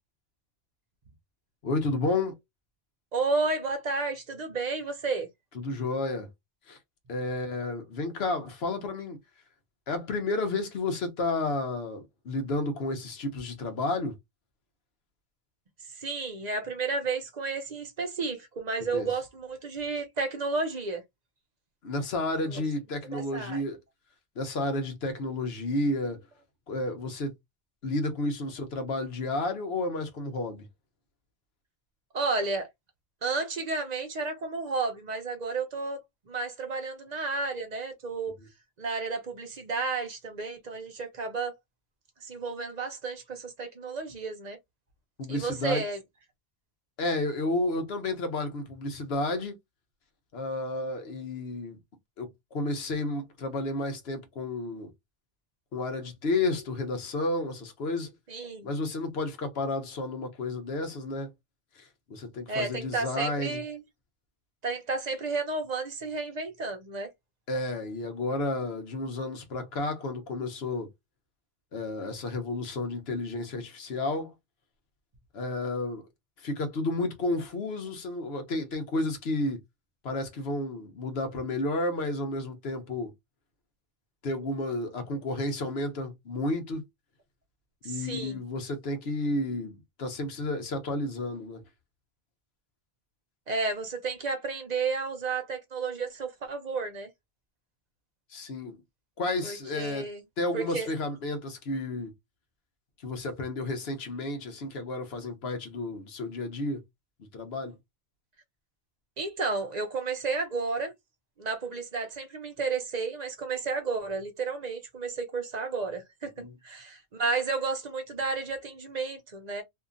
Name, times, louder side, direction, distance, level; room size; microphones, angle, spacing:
voice 1, 1.6-2.4 5.5-6.3 6.7-6.8 7.1-9.2 9.9-14.1 18.9-19.1 21.8-23.8 24.4-26.2 26.7-27.3 27.8-30.7 45.2-45.8 47.0-49.5 50.3-51.8 52.2-54.9 55.7-58.1 58.6-61.3 61.7-63.6 67.5-70.9 71.7-74.3 75.3-76.0 76.4-79.6 80.0-83.1 84.2-86.8 87.8-91.6 98.3-98.8 99.2-100.1 100.4-102.1 103.0-106.8 107.3-107.7 116.4-116.5, left 2 dB, 80° left, 1.1 m, -31 dB
voice 2, 3.1-5.3 16.0-21.0 23.1-23.6 32.1-32.7 33.2-38.3 38.8-41.6 42.2-44.6 45.3-46.0 58.3-58.7 62.5-63.8 64.6-67.1 87.8-88.4 93.5-97.1 99.4-100.2 100.5-100.9 109.2-110.9 111.4-116.3 116.6-119.6, right 4 dB, 50° right, 0.7 m, -32 dB
2.8 x 2.4 x 2.4 m
omnidirectional pair, 1.0 m